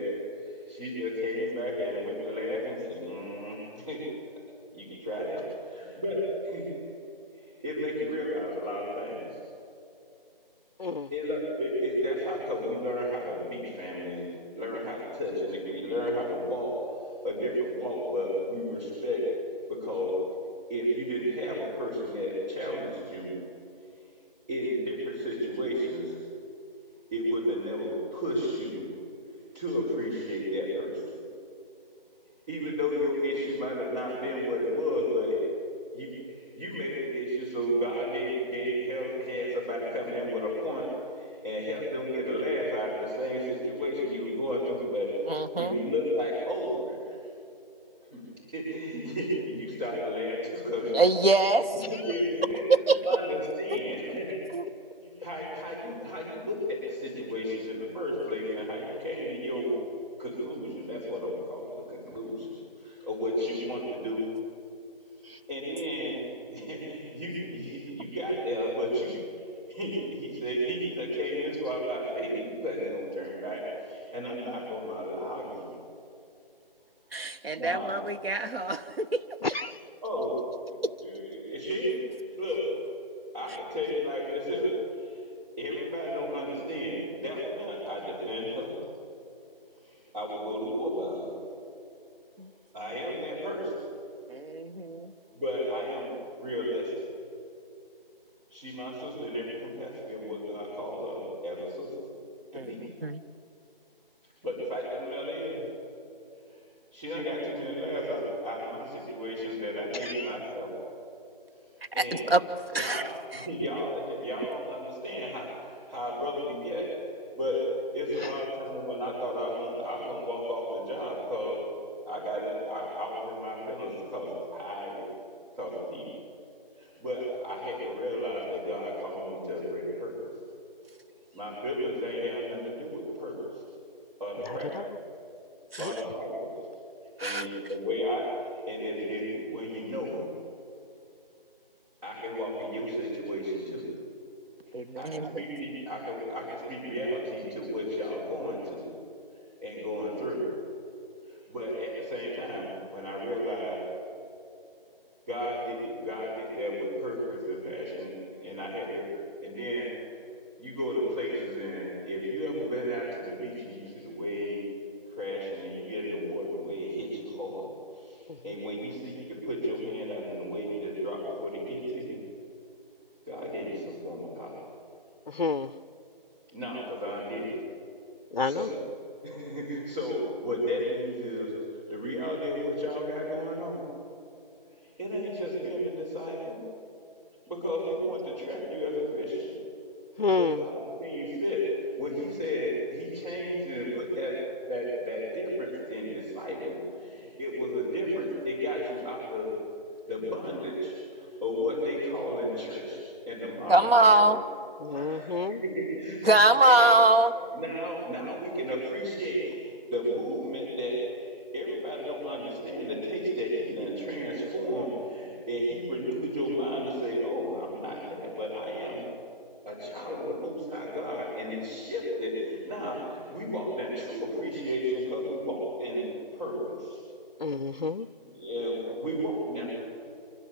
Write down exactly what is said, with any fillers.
She just came back and went to laugh and said, mm, you can try that. But it makes you realize a lot of things. Mm-hmm. It, it, it, that's how come we learn how to be family, learn how to touch it, we learn how to walk a different walk, but we respect, because if you didn't have a person that challenged you in different situations, it would have never pushed you to appreciate that person. Even though your issue might have not been what it was, but you, you made an issue, so God gave, gave help, had somebody come in with a point and help them get a laugh out of the same situation you were going through, but mm-hmm. you look like, oh, you start to laugh because uh, yes. understand how, how, you, how you looked at the situation in the first place and how you came to your conclusion. That's what I would call it, the conclusion of what you want to do. And then you, you, you got there, but you, he said, he came into our life, hey, you better don't turn right. And I'm not going to allow you. And that's why we got her. Oh, she, look, I can tell you like this, everybody don't understand. Now, I defend her. I will go to war about her. I am that person. Mm-hmm. But I am realistic. She my sister in every capacity of what God called her as a sister to me. Mm-hmm. But the fact that I'm L A, she done got too many laughs out of my situation that I didn't not know. And y'all, y'all don't understand how, how a brother can get it. But it's a lot of times when I thought I was, I was going to walk off the job because I got it, I, I was in my feelings because I, because of me. But I had to realize that God called me to a great purpose. My feelings ain't have nothing to do with the purpose or the practice or the purpose. And the way I, and it is when you know, I can walk in your situation too. I can speak, I can, I can speak reality to what y'all going to and going through. But at the same time, when I realized God did, God did that with purpose and passion, and I had it, and then you go to places and if you ever been out to the beach, you see the wave crashing and you get in the water, the wave hits you hard. And when you see you can put your hand up and the wave just drop before they get to you, God gave you some form of power. Mm-hmm. No, because I did it. I know. So, so what that means is the reality of what y'all got going on. It ain't just being a disciple. Because we want to track you as a Christian. Hmm. When you said, when he said he changed and put that, that, that difference in disciple, it was a difference. It got you out of the bondage of what they call in church. And the Come on. Mm-hmm. Come on. Now, now we can appreciate the movement that everybody don't understand. The taste that he done transformed, and he renewed your mind to say, "Oh, I'm not that, but I am a child of the Most High God," and it shifted. Now we walk in true appreciation, but we walk in purpose. Mm-hmm. Yeah, we walk in it.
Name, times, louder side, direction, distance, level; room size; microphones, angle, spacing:
voice 1, 0.0-4.0 4.7-5.4 5.7-6.8 7.6-9.4 10.8-14.3 14.5-16.7 17.0-19.2 19.7-20.1 20.7-23.3 24.5-26.2 27.1-28.9 29.5-31.2 32.5-35.4 35.9-40.9 41.1-45.1 45.5-47.2 48.1-48.2 48.5-51.0 51.5-52.6 53.0-54.4 55.0-59.8 60.2-64.3 65.2-69.2 69.7-75.7 77.5-78.0 80.0-80.3 80.7-82.8 83.3-84.7 85.0-85.2 85.6-88.8 89.8-91.3 92.7-93.9 94.8-94.9 95.3-97.1 98.5-102.2 102.5-102.8 104.4-105.6 106.5-106.6 106.9-110.7 111.9-112.3 112.7-113.0 113.3-117.6 117.9-121.6 122.0-125.0 125.5-126.1 126.7-130.3 131.3-133.6 134.2-135.0 135.8-136.5 137.2-140.3 142.0-143.9 144.7-148.9 149.6-150.5 151.3-153.8 155.3-158.1 158.4-159.1 159.4-159.9 160.6-164.6 165.1-172.2 173.3-174.6 176.5-177.5 178.4-178.8 179.2-183.9 185.0-186.6 187.5-189.6 190.3-194.3 194.7-199.5 200.1-203.0 203.3-204.3 204.9-206.4 206.7-207.0 207.5-219.0 219.6-226.1 226.3-227.0 228.2-229.6, equal, 45° right, 6.6 m, -33 dB
voice 2, 10.8-11.1 51.9-52.3 79.4-79.8 109.9-110.4 118.1-118.5 134.4-135.0 135.8-135.9 168.3-168.4 175.3-175.8 178.3-178.7 190.2-190.6 204.8-205.6 227.4-228.1, left 4 dB, 50° left, 0.5 m, -31 dB
voice 3, 45.3-45.8 50.9-51.7 52.9-53.0 54.5-54.6 65.3-65.4 77.1-79.2 92.4-92.5 94.3-95.1 102.5-102.7 103.0-103.2 112.0-113.0 113.3-113.5 135.7-135.9 137.2-137.5 144.7-145.4 203.7-204.4 206.2-207.3, right 2 dB, 85° right, 1.3 m, -23 dB
27.0 x 12.0 x 8.7 m
figure-of-eight pair, 165°, 29 cm